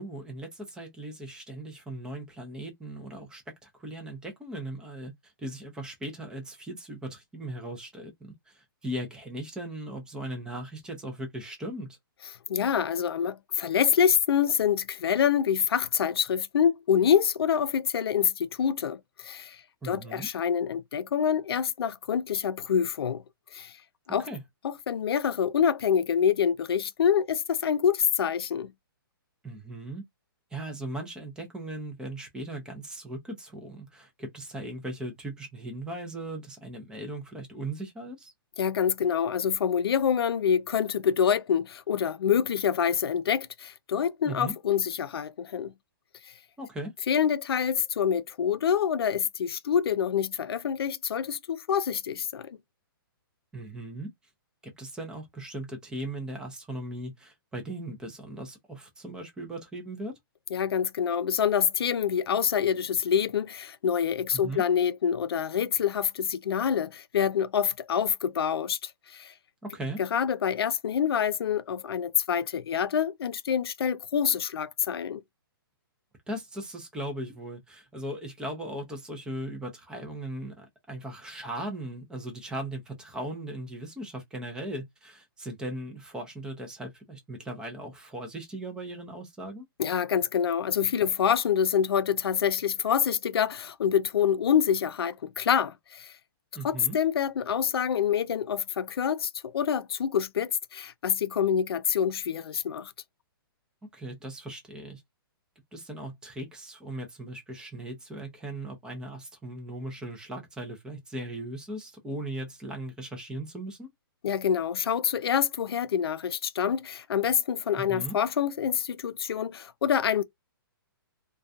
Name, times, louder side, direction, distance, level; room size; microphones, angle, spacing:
voice 1, 0.0-12.0 19.8-20.3 24.2-24.4 29.4-30.0 30.5-38.3 44.2-44.5 46.6-46.9 53.5-54.1 54.6-60.1 64.3-64.6 69.6-70.0 76.3-89.7 96.5-97.0 103.9-105.0 105.7-113.9 117.9-118.2, right 1 dB, 5° right, 0.5 m, -38 dB
voice 2, 12.5-19.6 19.8-23.2 23.5-23.7 24.1-24.3 24.6-28.7 38.6-45.7 47.1-52.6 60.5-69.3 70.0-75.2 89.8-96.1 96.6-102.9 114.2-120.2, left 8 dB, 85° left, 0.4 m, -26 dB
2.3 x 2.2 x 2.5 m
hypercardioid pair, 155°, 12 cm